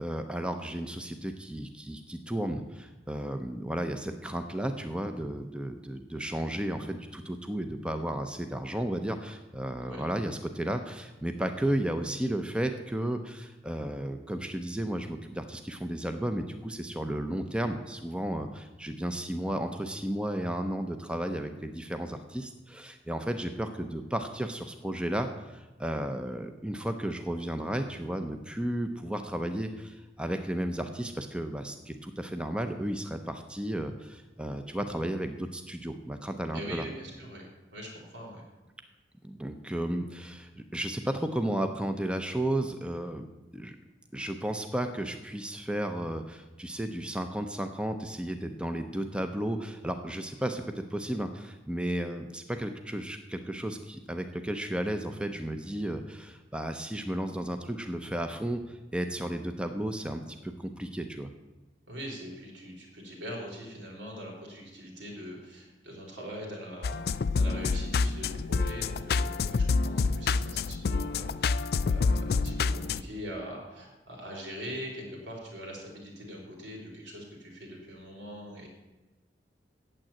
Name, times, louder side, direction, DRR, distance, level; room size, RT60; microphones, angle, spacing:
voice 1, 0.0-36.8 39.2-43.3 43.5-43.8 44.1-61.3, right 1 dB, 5° right, 6 dB, 0.5 m, -33 dB
voice 2, 36.5-38.4 61.9-78.7, equal, 90° right, -1 dB, 3.9 m, -42 dB
sound 1, 66.8-73.0, left 4 dB, 55° left, 0.3 m, -28 dB
9.0 x 7.6 x 8.8 m, 1.1 s
head